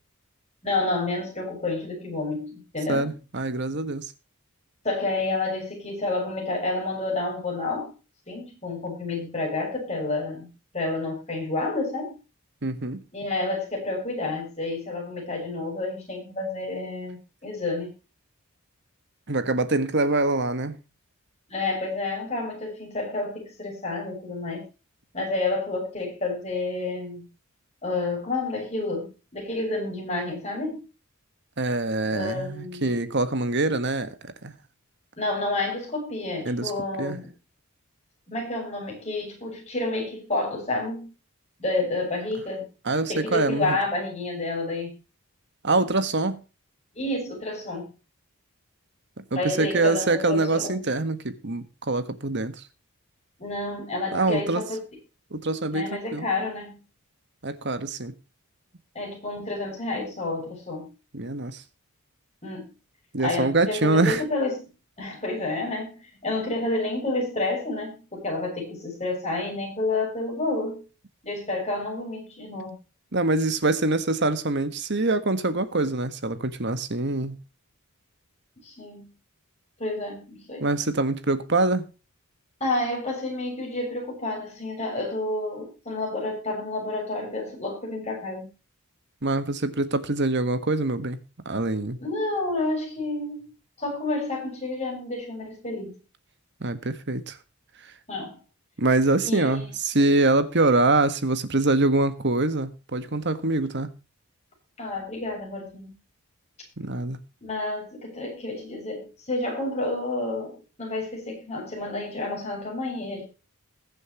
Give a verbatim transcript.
Não, não, menos preocupante do que vômito, entendeu? Sério? Ai, graças a Deus. Só que aí ela disse que se ela vomitar, ela mandou dar um Vonal, sim, tipo um comprimido pra gata, pra ela, pra ela não ficar enjoada, sabe? Uhum. E aí ela disse que é pra eu cuidar. Diz aí se ela vomitar de novo, a gente tem que fazer exame. Vai acabar tendo que levar ela lá, né? É, pois é, não tá muito afim, sabe que ela fica estressada e tudo mais. Mas aí ela falou que teria que fazer, ah, como é o nome daquilo? Daquele exame de imagem, sabe? É, que coloca mangueira, né? Não, não é endoscopia, é tipo, Endoscopia. como é que é o nome? Que, tipo, tira meio que foto, sabe? Da, da barriga. Ah, eu Tem sei que qual é. depilar a barriguinha dela daí. Ah, ultrassom. Isso, ultrassom. Eu Aí pensei que daí ia ela ser não aquele negócio passou. interno que hum, coloca por dentro. Não, ela disse Ah, que aí só ultras... fosse. ultrassom é bem É, mas é tranquilo. caro, né? É claro, sim. É tipo uns trezentos reais só o ultrassom. Minha nossa. Hum. E é Aí só eu um não queria gatinho, fazer né? tanto pelo. es- Pois é, né? Eu não queria fazer nem pelo estresse, né? Porque ela vai ter que se estressar e nem pela, pelo valor. Eu espero que ela não vomite de novo. Não, mas isso vai ser necessário somente se acontecer alguma coisa, né? Se ela continuar assim. Sim, pois é, não sei. Mas você tá muito preocupada? Ah, eu passei meio que o dia preocupada, assim, eu ta- eu tô, tô no laboratório, tava no laboratório, pensando louco pra vir pra casa. Mas você pre- tá precisando de alguma coisa, meu bem? Além. Não, eu acho que só conversar contigo já me deixou mais feliz. Ah, perfeito. Ah, Mas assim, ó, e, se ela piorar, se você precisar de alguma coisa, pode contar comigo, tá? ah, obrigada, amorzinho. Nada. Mas o que eu te- que eu ia te dizer, você já comprou, não vai esquecer que no final de semana a gente vai mostrar na tua mãe ele.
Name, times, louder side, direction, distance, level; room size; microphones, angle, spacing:
voice 1, 0.6-3.1 4.8-7.9 8.3-10.5 10.7-12.2 13.1-17.9 21.5-24.6 25.1-27.3 27.8-30.9 32.1-33.0 35.2-37.3 38.3-41.1 41.6-42.7 43.1-44.9 46.9-47.9 49.3-50.8 53.4-54.8 55.7-56.8 59.0-60.9 62.4-62.7 63.2-64.7 65.0-70.8 71.2-72.8 78.6-79.1 79.8-80.7 82.6-88.5 92.0-93.4 93.8-95.9 98.1-98.4 99.2-99.7 104.8-105.9 107.4-113.2, left 2 dB, 30° left, 7.1 m, -30 dB
voice 2, 2.9-4.0 12.6-13.0 19.3-20.8 31.6-34.5 36.4-36.7 37.0-37.2 42.8-43.8 45.6-46.4 49.3-52.5 54.1-54.6 55.3-56.3 57.4-58.1 61.1-61.6 63.1-64.2 73.1-77.4 80.6-81.8 89.2-91.2 91.4-92.0 96.6-97.4 98.8-103.9 106.8-107.2, right 2 dB, 50° right, 1.5 m, -24 dB
21.0 x 7.7 x 3.1 m
head